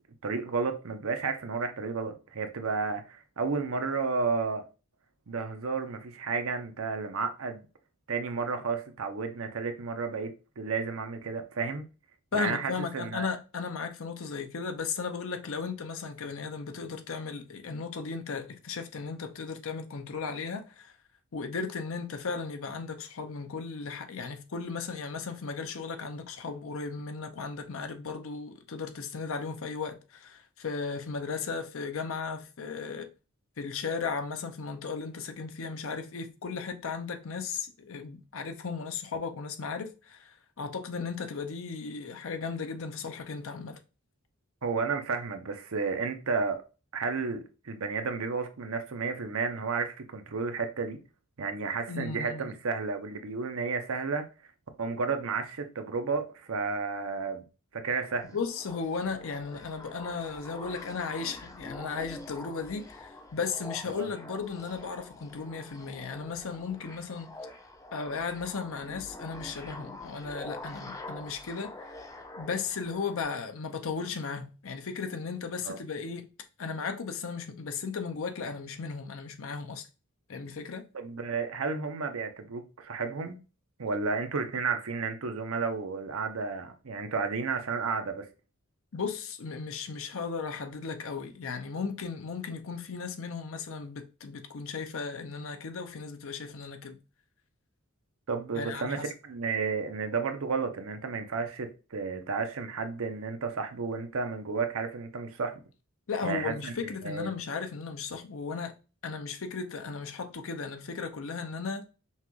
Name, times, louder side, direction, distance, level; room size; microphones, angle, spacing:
voice 1, 0.2-4.6 5.3-7.7 8.1-11.8 12.3-13.3 44.6-46.6 46.9-51.0 51.4-54.3 54.8-57.4 57.7-58.4 63.9-64.1 75.7-75.8 80.9-83.4 83.8-88.3 98.3-105.6 106.2-107.4, right 4 dB, 70° right, 0.7 m, -32 dB
voice 2, 12.3-20.9 21.3-33.1 33.6-43.8 51.9-52.5 58.3-67.4 67.9-71.7 72.4-76.3 76.6-79.9 80.3-80.9 88.9-97.0 98.5-99.1 106.1-108.7 109.0-111.8, left 5 dB, 65° left, 0.6 m, -36 dB
sound 1, 58.0-73.2, left 2 dB, 15° left, 0.3 m, -46 dB
5.6 x 2.2 x 3.1 m
head